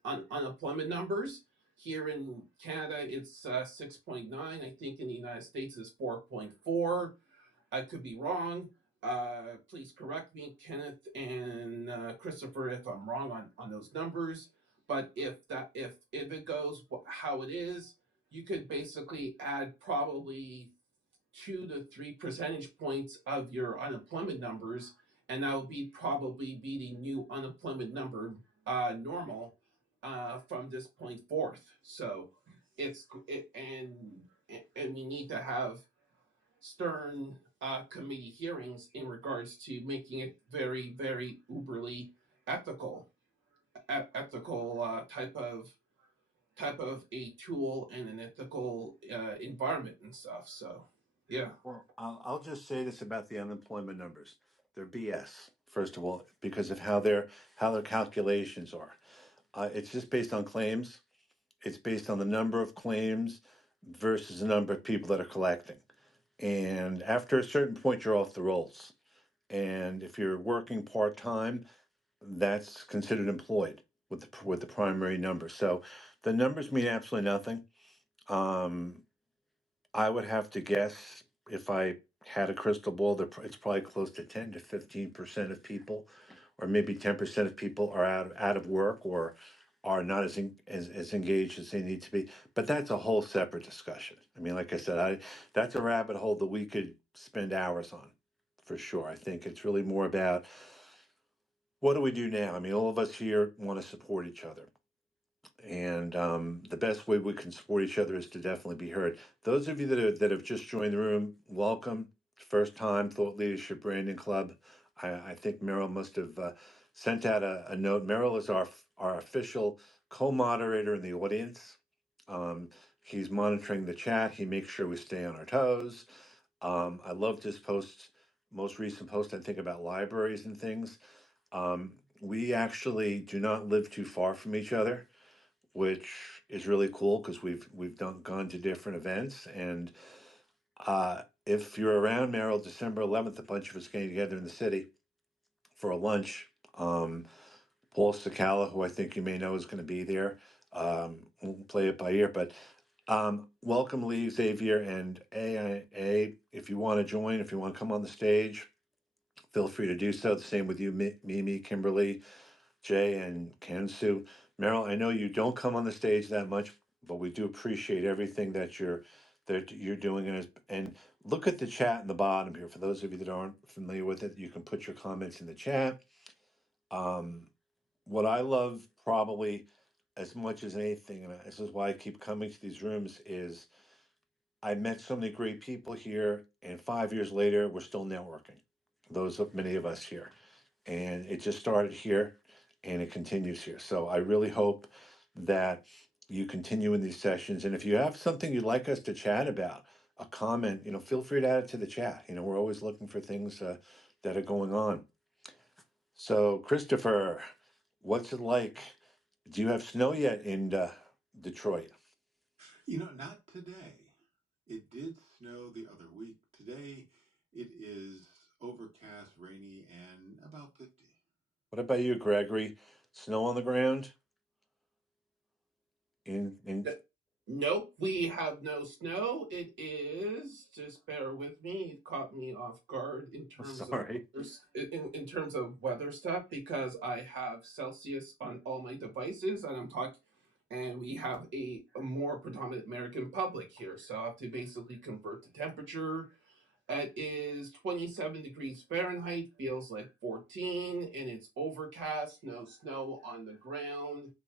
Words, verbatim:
un unemployment numbers. Here in Canada, it's uh, six point nine. I think in the United States it's four point four. I could be wrong. Uh, please correct me, Kenneth and uh, Christopher, if I'm wrong on, on those numbers. But if that if if it goes how it is, you could basically add probably two to three percentage points of your unemployment numbers, and that would be probably be the new unemployment number uh, normal uh, from this point forth. So it's it, and and we need to have stern uh, committee hearings in regards to making it very, very uberly ethical, e- ethical uh, type of type of a tool and an ethical uh, environment and stuff. So, yeah. Well, I'll, I'll just say this about the unemployment numbers. They're B S, first of all, because of how their how their calculations are. Uh, it's just based on claims. It's based on the number of claims versus the number of people that are collecting. And after a certain point, you're off the rolls. And if you're working part-time, that's considered employed with the with the primary number. So the numbers mean absolutely nothing. Um, I would have to guess, if I had a crystal ball, that it's probably close to ten to fifteen percent of people, or maybe ten percent of people are out of, out of work or are not as, en- as as engaged as they need to be. But that's a whole separate discussion. I mean, like I said, I that's a rabbit hole that we could spend hours on, for sure. I think it's really more about, what do we do now? I mean, all of us here want to support each other. And um, the best way we can support each other is to definitely be heard. Those of you that, are, that have just joined the room, welcome. First time Thought Leadership Branding Club. I, I think Merrill must have uh, sent out a, a note. Merrill is our our official co-moderator in the audience. Um, he's monitoring the chat. He makes sure we stay on our toes. Um, I loved his post, most recent post, I think, about libraries and things. Um, we actually do not live too far from each other, which is really cool because we've we've done gone to different events. And uh, if you're around, Merrill, December eleventh, a bunch of us getting together in the city for a lunch. Um, Paul Sakala, who I think you may know, is going to be there. Um, we'll play it by ear, but um, welcome, Lee, Xavier, and A. I A. If you want to join, if you want to come on the stage, feel free to do so. The same with you, Mi- Mimi, Kimberly, Jay, and Kansu. Merrill, I know you don't come on the stage that much, but we do appreciate everything that you're that you're doing. And, and look at the chat in the bottom here. For those of you that aren't familiar with it, you can put your comments in the chat. Um, what I love probably as much as anything, and this is why I keep coming to these rooms, is I met so many great people here, and five years later, we're still networking. Those of many of us here. And it just started here and it continues here. So I really hope that you continue in these sessions. And if you have something you'd like us to chat about, a comment, you know, feel free to add it to the chat. You know, we're always looking for things uh, that are going on. So, Christopher, what's it like? Do you have snow yet in uh, Detroit? You know, not today. It did snow the other week. Today it is overcast, rainy, and about fifty. What about you, Gregory? Snow on the ground? In in Uh, Nope, we have no snow. It is, just bear with me. It caught me off guard in I'm terms of sorry. weather s- in, in terms of weather stuff because I have Celsius on all my devices and I'm talking and we have a, a more predominant American public here. So I have to basically convert the temperature. It is twenty-seven degrees Fahrenheit, feels like fourteen, and it's overcast, no snow on the ground.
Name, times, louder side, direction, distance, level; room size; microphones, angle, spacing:
voice 1, 0.0-1.4 1.8-8.7 9.0-14.5 14.9-17.9 18.3-20.7 21.3-24.9 25.3-28.4 28.7-29.5 30.0-34.2 34.5-35.8 36.6-37.4 37.6-42.1 42.5-43.0 43.9-45.7 46.6-50.8 51.3-51.8 226.4-226.5 226.8-226.9 227.5-234.0 234.3-240.1 240.7-246.3 246.9-254.3, right 3 dB, 70° right, 1.4 m, -37 dB
voice 2, 51.7-54.3 54.8-61.0 61.6-63.4 63.9-65.7 66.4-68.9 69.5-71.7 72.2-73.8 74.1-77.6 78.3-79.0 79.9-82.0 82.2-89.6 89.8-98.1 98.7-101.0 101.8-104.7 105.6-112.1 112.5-121.7 122.3-126.3 126.6-128.1 128.5-131.2 131.5-132.0 132.2-135.0 135.7-140.4 140.8-144.9 145.8-146.5 146.8-147.6 147.9-152.7 153.1-158.7 159.5-162.5 162.8-166.7 167.0-176.0 176.9-177.4 178.1-179.6 180.2-183.6 184.6-188.4 189.1-190.3 190.9-196.0 196.3-199.8 200.2-205.0 206.2-207.5 208.0-208.9 209.5-211.0 211.3-211.9 221.7-222.7 223.1-224.1 226.3-226.9 233.6-234.2, equal, ahead, 0.5 m, -33 dB
voice 3, 212.6-214.1 214.7-221.1, right 3 dB, 35° right, 1.3 m, -46 dB
3.0 x 2.7 x 2.3 m
cardioid pair, 90°, 20 cm